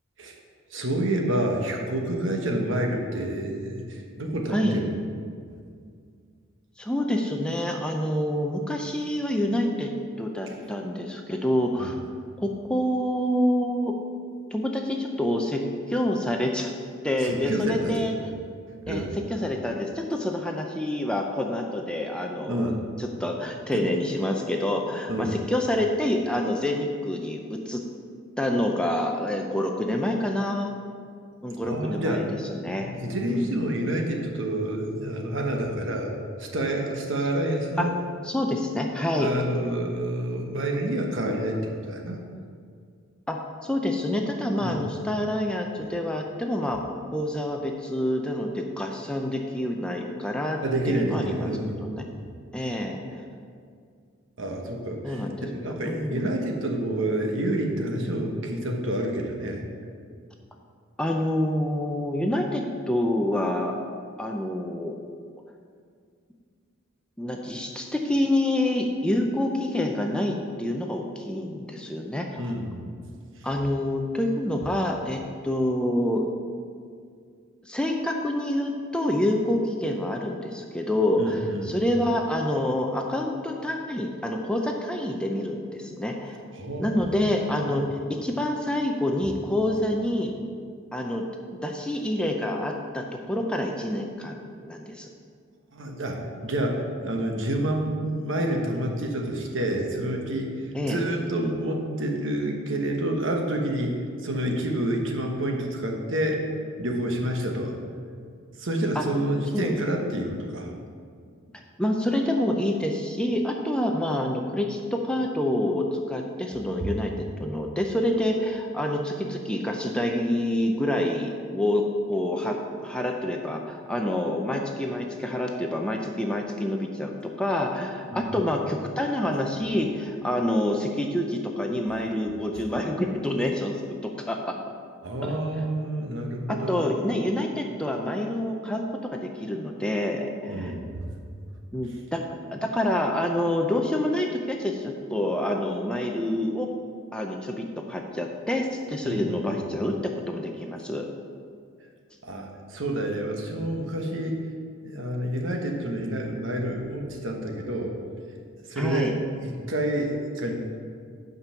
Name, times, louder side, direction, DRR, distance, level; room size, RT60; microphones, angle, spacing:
voice 1, 0.7-5.0 10.5-10.6 11.8-11.9 17.2-18.0 18.8-19.1 22.5-22.8 25.1-25.4 31.6-32.3 32.7-36.1 36.4-37.9 39.2-42.2 44.6-44.8 50.6-51.8 52.6-52.8 54.4-55.2 55.6-59.6 72.4-73.0 81.2-81.8 86.5-87.2 87.6-87.8 95.7-106.4 106.8-107.7 108.6-110.7 116.8-116.9 128.1-128.3 135.0-136.8 140.5-141.1 149.0-149.7 152.2-154.4 154.8-157.9 158.7-159.1 159.4-160.6, right 1 dB, 65° right, 1 dB, 1.1 m, -28 dB
voice 2, 4.5-4.9 6.8-9.9 10.2-11.9 12.4-13.9 14.5-16.7 17.0-18.1 18.9-27.8 28.4-30.7 31.4-32.2 32.6-32.9 33.3-33.6 37.8-37.9 38.2-39.3 43.3-46.8 47.1-50.6 50.9-51.5 51.8-52.1 52.5-53.0 55.0-56.4 61.0-63.7 64.2-64.9 67.2-72.5 73.4-76.3 77.6-86.4 86.8-90.3 90.9-91.3 91.6-95.1 100.7-101.0 109.0-109.1 109.5-109.8 111.8-134.6 135.2-135.4 136.5-140.7 141.7-142.2 142.5-146.7 147.1-151.1 158.8-159.2, left 1 dB, 5° left, 2 dB, 0.5 m, -27 dB
8.6 x 5.3 x 5.6 m, 2.2 s
head